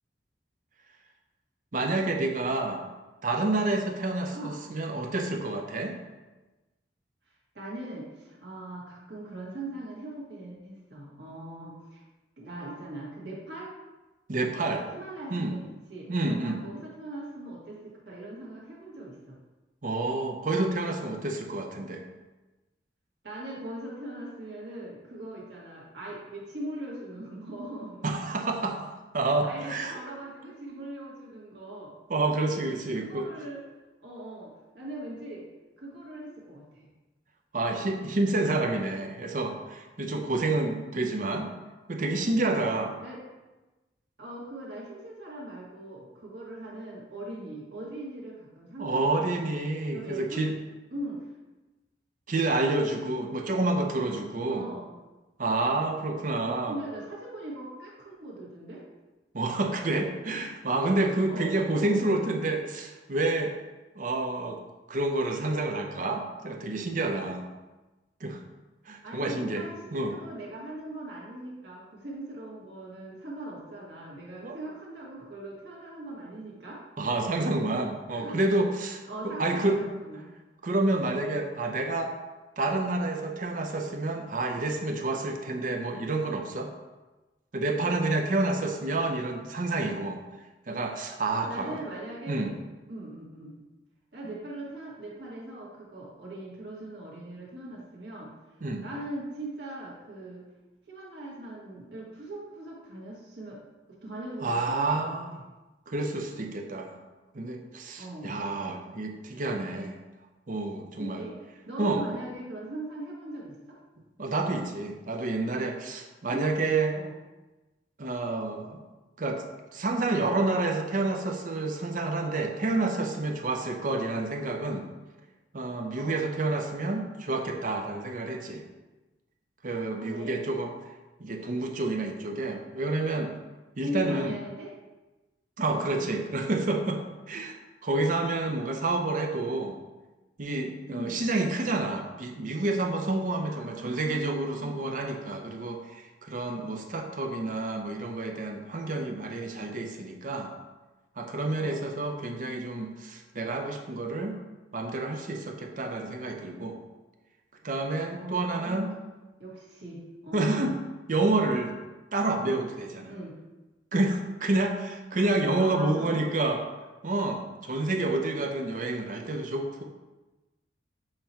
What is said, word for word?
만약에 네가 다른 나라에서 어. 태어났었으면 어땠을 것 같아? 나는 아, 가끔 그런 상상을 해보긴 했어. 어, 나 있잖아. 그 네팔? 네팔. 히말라야 음, 산맥 있지. 음, 어, 나 음. 거기서 태어났으면 어땠을까? 이런 생각 해본 적 있어. 어, 거기서 태어났으면 어땠을 것 같은데. 나는 거기서 태어났으면은 그거 있잖아. 아이, 왜 짐 올려주는 거. 아, 아이 이렇게 걸어가지고 짐 올려주는 거. 어, 그렇지, 그렇지. 그, 그거를, 어, 어. 나는 왠지 그거를 했을 것 같아. 아, 힘, 힘센 사람이네. 그래서 좀 고생은 되지만, 그 되게 신기하다. 나, 어, 그거 나 힘센 사람 말고 그거를 하는 어린이, 어린이를 가끔 상상해 봐. 어린이, 좀 그래서 예쁜, 길, 응, 길 알려주고, 뭐 조그만 거 들어주고. 어, 아, 어, 그렇구나. 근데 나 사진 보니까 꽤 큰 거 들던데? 어, 그래? 아, 근데 그 굉장히 어, 고생스러울 텐데, 왜, 어, 그런 거를 상상을 할까? 되게 신기하다. 그, 정말 아니, 신기해. 응. 상식적으로 내가 하는 건 아니니까 고생스러운 거는 상관없잖아. 내가 어, 생각한다고 그걸로 태어나는 건 아니니까. 아, 상상만. 어, 그래도, 어, 그, 아니, 상상만, 그, 상상만. 그러면 만약에, 아, 내가 다른 나라에서 태어났었으면, 아, 이랬으면 좋았을 텐데, 뭐, 이런 건 없어? 네팔은 그냥 태어났었으면, 이런 상상이고, 내가, 아, 나는 과거, 만약에, 음, 음, 음, 음. 나 네팔로 태어, 네팔에서 그거 어린이 들어주는 어린이를 태어났으면 음. 나는 진짜 그 히말라야 산을 구석구석 다녔으면, 다녀보고 싶었을 것 같아. 아, 그랬을 수도 있겠다. 근데, 어. 야, 이게 특이하네. 오, 정말. 그지? 너는 어, 만약에 그런 상상 해본 적 있어? 어, 나도 있지. 나도 옛날에, 만약에, 어, 어, 그니까 상상 여러 나라에서 태어났었을 상상을 한데, 태어났었으면 좋았을 걸이라는 생각은, 어, 어. 미국에서 태어났으면 좋았겠다라는 생각을 했지. 그, 아, 미국의 왜? 조금, 이게 동부 쪽이나 이쪽에. 왜 그러냐면, 공부 많이 일단은, 하는데? 어, 그렇지. 그래서 거기서 하면 뭔가 사업을 해도 이게 어, 응. 시장이 크잖아. 미, 미국에서 한번 성공하면 정말 전 세계적으로 아, 성공을 하니까. 그리고 그런 뭐 스타트업이나 뭐 이런 거에 대한 환경이 마련이 잘 돼 있으니까. 아, 그런 면에 어. 있어서 굉장히 좀 내가 하고 싶은 거를 마음대로 할 수 있었겠다라는 생각이 들고. 그 다음에 또 하나는 어, 역시, 어, 영어를 따로 안 배워도 되잖아. 응, 그냥, 그냥, 그냥 영어가 아, 모국어니까, 어, 전 세계 어딜 가든 여행을 할 때도 좋고,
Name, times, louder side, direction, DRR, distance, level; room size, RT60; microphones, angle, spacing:
voice 1, 1.7-2.8 3.2-6.0 14.3-14.8 15.3-15.5 16.1-16.6 19.8-22.0 28.0-28.9 29.1-30.0 32.1-33.3 37.5-41.5 41.9-42.9 48.8-50.6 52.3-54.7 55.4-56.8 59.3-63.5 64.0-64.6 64.9-67.5 68.2-68.4 68.9-69.6 69.9-70.2 74.4-74.6 77.0-79.8 80.6-82.1 82.6-86.7 87.5-90.2 90.7-91.8 92.3-92.5 98.6-98.9 104.4-105.4 105.9-107.0 107.3-110.0 110.5-111.3 111.8-112.0 114.2-117.0 118.0-118.8 119.2-119.4 119.7-124.9 125.5-128.6 129.6-130.7 131.2-133.3 133.8-134.3 135.6-137.0 137.3-139.8 140.4-150.5 151.2-154.4 154.7-156.8 157.6-158.9 160.3-160.7 161.1-161.8 162.1-163.1 163.9-166.6 167.0-169.8, right 2 dB, 50° right, 3 dB, 0.6 m, -29 dB
voice 2, 7.5-12.0 12.4-13.7 14.7-19.4 23.2-28.2 29.5-31.9 32.9-33.6 34.0-35.5 35.8-36.8 42.7-43.2 44.2-49.2 49.9-50.4 50.9-51.3 53.4-53.5 54.5-54.9 56.1-58.8 61.3-61.9 69.0-76.8 77.6-77.7 78.1-78.4 79.1-80.3 91.3-92.5 92.9-93.6 94.1-98.3 98.8-100.5 100.9-103.6 104.0-104.9 108.0-108.4 111.0-111.3 111.7-113.8 116.3-116.5 116.9-117.1 125.9-126.2 130.0-130.4 133.8-134.7 135.7-136.3 140.9-141.2 143.5-144.8 151.5-151.8 158.2-158.8 159.4-160.5 163.1-163.4 165.1-165.2 165.6-166.2, right 1 dB, 70° right, -4 dB, 1.7 m, -40 dB
7.7 x 2.8 x 4.4 m, 1.1 s
head